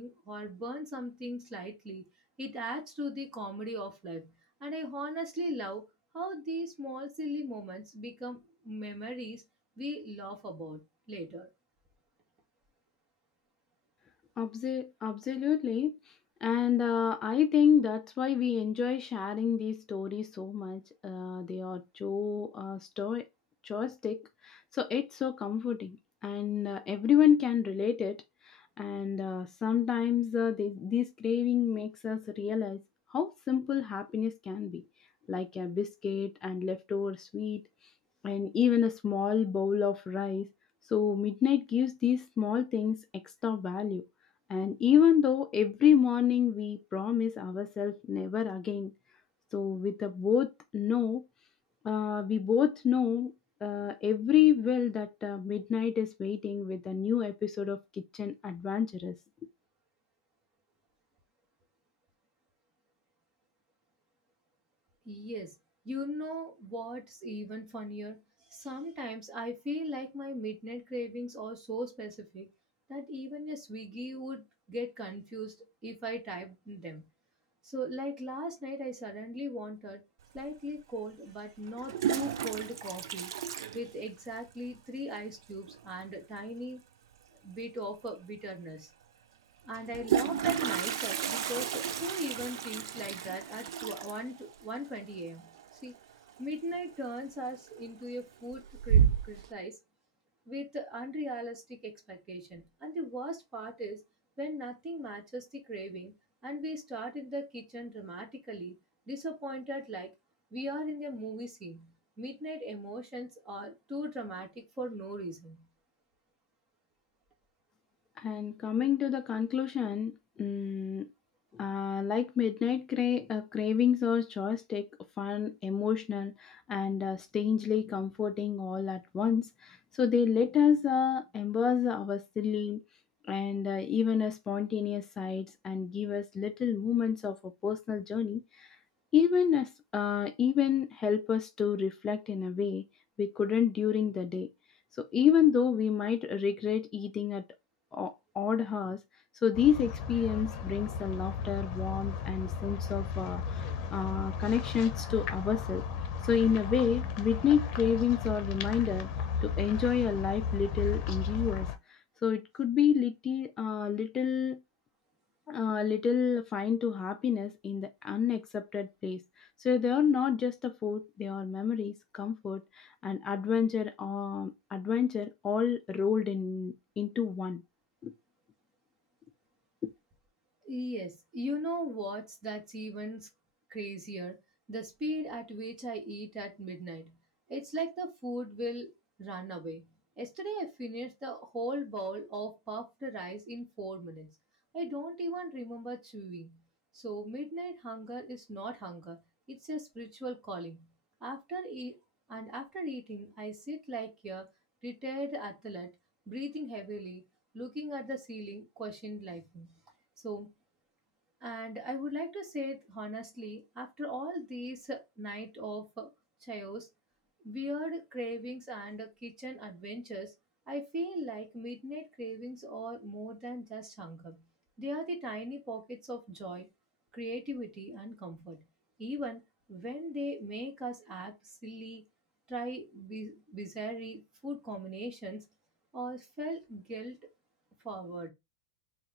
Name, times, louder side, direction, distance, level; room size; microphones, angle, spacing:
voice 1, 0.0-2.0 2.4-5.8 6.1-9.4 9.8-11.5 65.0-65.5 65.8-68.2 68.5-72.5 72.9-77.1 77.6-80.0 80.3-83.3 83.7-86.8 87.4-88.9 89.6-95.6 95.8-95.9 96.4-99.7 100.5-104.0 104.4-106.2 106.4-108.8 109.1-110.1 110.5-115.7 180.6-183.3 183.7-184.4 184.7-187.2 187.5-188.9 189.2-194.3 194.7-196.6 196.9-200.9 201.2-202.0 202.3-204.5 204.8-205.9 206.3-207.2 207.5-209.8 210.2-210.5 211.4-216.1 216.4-216.9 217.4-220.3 220.7-224.5 224.8-226.7 227.1-228.7 229.0-229.4 229.7-232.0 232.5-235.4 235.9-237.2 237.8-238.3, right 1 dB, 25° right, 1.7 m, -39 dB
voice 2, 14.4-16.1 16.4-23.2 23.6-26.0 26.2-32.8 33.1-34.8 35.3-37.6 38.2-40.5 40.8-43.0 43.4-44.0 44.5-48.9 49.5-51.2 51.8-53.3 53.6-59.1 118.2-121.1 121.5-124.9 125.2-132.8 133.3-138.8 139.1-142.8 143.2-144.5 145.0-147.4 147.9-149.0 149.4-155.9 156.2-159.1 159.4-164.6 165.5-177.6 178.0-178.1 179.8-179.9, left 8 dB, 25° left, 0.4 m, -29 dB
Toilet flush, 80.4-80.5 81.7-84.5 84.7-84.8 85.1-85.2 85.5-85.9 87.6-87.7 88.1-88.2 89.7-96.4 96.7-97.1 97.6-98.1 98.5-99.5, right 8 dB, 85° right, 0.4 m, -32 dB
sound 1, 149.5-161.8, left 7 dB, 50° left, 0.8 m, -35 dB
4.0 x 2.4 x 3.8 m
supercardioid pair, 125°, 2 cm